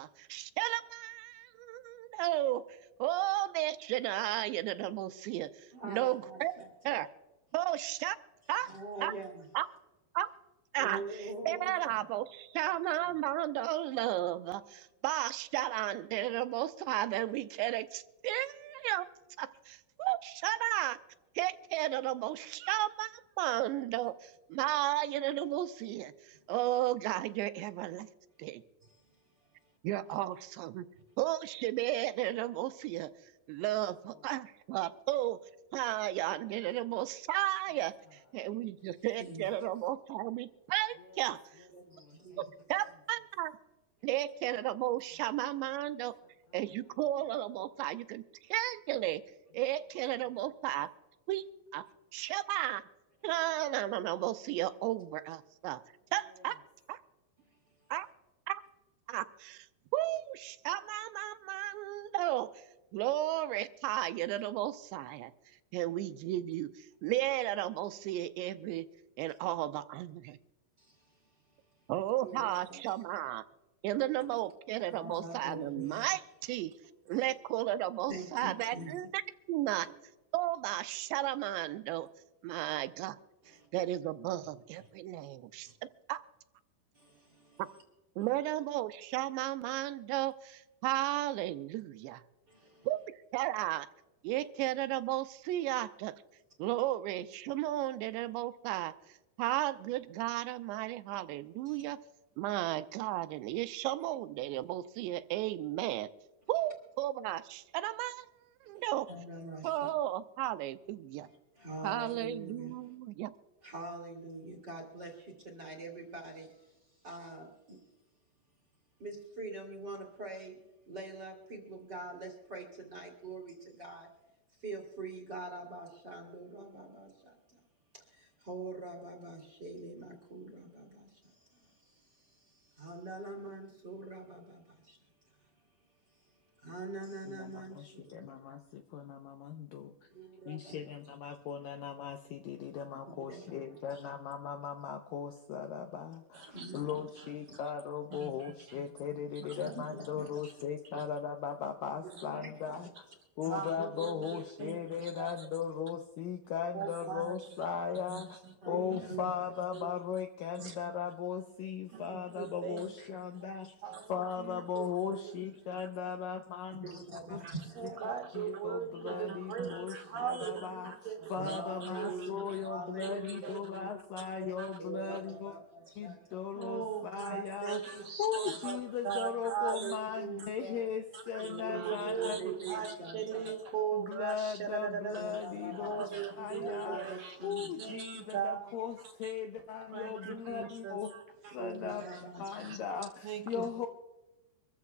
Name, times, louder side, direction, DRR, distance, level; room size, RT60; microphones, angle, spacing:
voice 1, 0.0-2.6 3.0-5.5 5.8-6.5 6.9-7.1 7.5-8.2 8.5-8.7 9.0-9.1 9.5-9.7 10.2-10.3 10.7-11.0 11.5-19.1 19.4-21.0 21.4-26.1 26.5-28.1 28.4-28.6 29.8-30.9 31.2-33.1 33.5-35.4 35.7-37.9 38.3-41.4 42.4-42.5 42.7-43.6 44.0-46.1 46.5-48.2 48.5-49.2 49.5-50.9 51.3-51.4 51.7-51.9 52.1-52.8 53.2-55.8 56.1-56.6 56.9-57.0 57.9-58.1 58.5-58.6 59.1-59.7 59.9-62.5 62.9-65.3 65.7-66.7 67.0-68.9 69.2-70.4 71.9-73.4 73.8-76.7 77.1-79.2 79.5-79.9 80.3-82.1 82.4-83.2 83.7-85.7 86.1-86.2 88.2-92.2 92.9-93.0 93.3-93.9 94.2-96.1 96.6-98.9 99.4-102.0 102.4-106.1 106.5-108.3 108.7-109.1 109.6-111.3 111.8-113.3, right 15 dB, 90° right, 12 dB, 2.8 m, -34 dB
voice 2, 5.7-7.1 8.7-9.5 10.8-12.0 39.0-39.4 41.7-42.4 70.8-71.0 72.2-72.9 74.9-76.1 77.1-77.3 78.1-79.0 79.8-79.9 82.5-82.7 83.4-83.7 84.8-84.9 86.9-87.6 90.9-91.0 92.5-92.9 101.6-101.8 108.7-109.9 111.2-112.9 113.6-116.6 117.0-117.8 119.0-120.6 120.9-124.1 124.6-127.6 128.1-135.0 136.6-138.3 140.1-140.8 143.1-144.0 146.4-147.6 149.1-149.2 149.5-151.0 152.2-152.9 153.5-153.6 158.6-159.5 166.8-168.2 171.4-173.6 174.8-176.4 181.4-183.5 185.1-187.9 191.6-192.7, right 2 dB, 35° right, 2 dB, 2.1 m, -45 dB
voice 3, 12.6-13.3 34.0-34.3 37.7-38.3 41.0-42.7 45.1-45.5 45.7-46.7 49.5-49.6 50.1-50.3 56.2-56.6, left 3 dB, 60° left, 2 dB, 4.5 m, -61 dB
voice 4, 137.3-139.9 140.5-153.1 153.4-163.8 164.1-166.9 167.3-167.4 167.8-167.9 168.3-175.5 176.0-182.4 183.9-186.1 186.4-187.1 187.4-191.1 191.5-192.0 192.4-193.9, left 8 dB, 90° left, 5 dB, 2.0 m, -38 dB
voice 5, 146.3-146.7 147.2-147.3 148.1-148.8 149.6-149.7 152.0-152.3 153.4-154.8 155.2-155.5 156.7-157.3 158.1-158.2 159.7-159.9 160.6-160.7 161.9-162.9 163.8-165.2 165.7-165.8 167.4-172.6 173.0-173.6 173.8-174.0 174.4-174.7 175.1-175.2 176.5-178.8 179.0-180.8 181.1-188.7 189.2-189.3 189.9-191.6 191.9-192.2 192.5-192.8 193.2-193.7, right 8 dB, 65° right, 1 dB, 2.4 m, -39 dB
25.5 x 14.5 x 2.3 m, 1.0 s
omnidirectional pair, 4.9 m